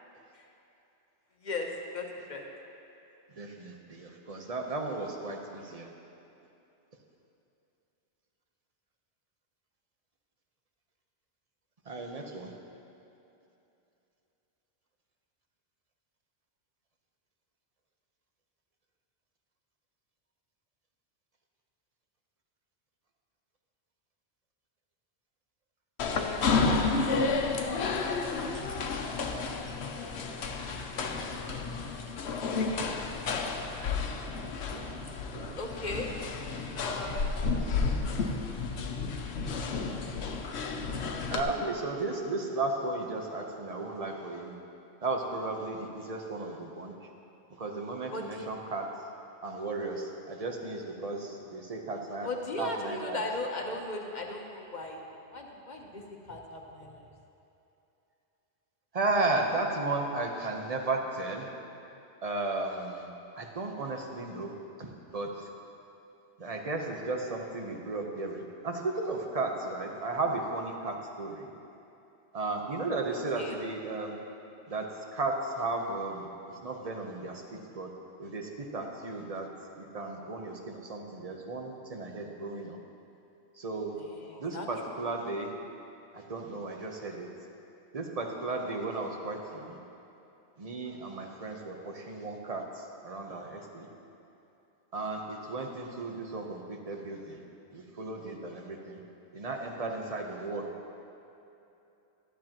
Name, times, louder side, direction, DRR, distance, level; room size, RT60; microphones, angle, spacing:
voice 1, 1.4-2.4 35.6-36.1 36.7-38.5 48.1-48.4 52.2-55.0 55.3-56.0 56.3-57.0 73.4-73.6 84.0-84.7, left 2 dB, 45° left, 1 dB, 1.0 m, -38 dB
voice 2, 3.4-5.9 11.9-12.5 33.2-33.4 34.3-35.1 35.3-35.6 41.3-44.5 45.0-46.9 47.6-48.9 49.4-52.3 52.6-53.2 58.9-61.5 62.2-63.1 63.4-64.5 64.8-65.3 66.4-71.5 72.3-74.2 74.7-74.9 75.1-77.9 78.2-79.5 79.8-82.8 83.6-83.9 84.4-85.5 86.1-87.3 87.9-89.8 90.6-93.9 94.9-97.4 97.7-99.0 99.3-100.7, right 3 dB, 35° right, 1 dB, 0.9 m, -35 dB
sound 1, 26.0-41.4, left 4 dB, 75° left, 1.0 m, -31 dB
12.5 x 11.0 x 3.0 m, 2.8 s
omnidirectional pair, 1.1 m